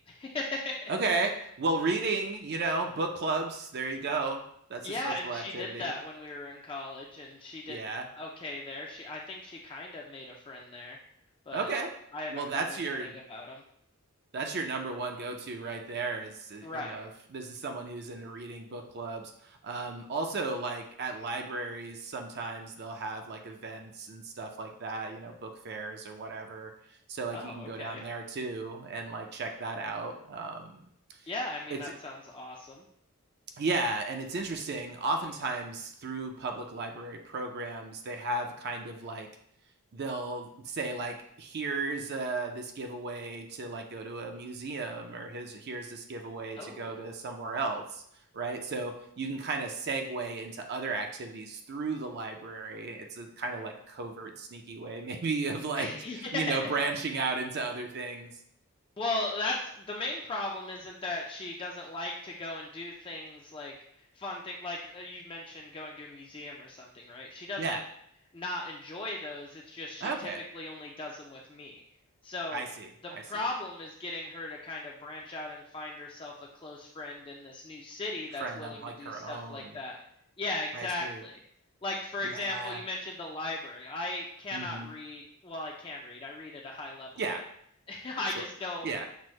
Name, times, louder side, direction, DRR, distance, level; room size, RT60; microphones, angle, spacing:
voice 1, 0.1-0.9 4.8-7.8 8.2-11.0 11.5-11.7 12.1-13.6 16.6-17.0 27.3-28.1 31.3-32.8 46.6-47.0 55.8-56.6 59.0-63.7 64.1-67.8 68.3-71.8 72.2-72.6 73.0-76.3 76.6-80.0 80.4-81.4 81.8-87.4 87.9-88.9, left 2 dB, 25° left, -1 dB, 0.3 m, -38 dB
voice 2, 0.9-4.4 4.7-5.9 7.7-8.1 11.5-11.9 12.3-13.1 14.3-26.7 27.1-30.8 31.7-31.8 33.6-39.3 39.9-48.0 48.3-58.3 67.6-67.8 70.0-70.4 72.5-73.2 78.4-79.8 80.7-81.2 82.2-82.8 84.5-84.9 87.2-87.4 88.8-89.1, right 3 dB, 50° right, 3 dB, 0.4 m, -34 dB
6.1 x 2.0 x 3.1 m, 0.69 s
head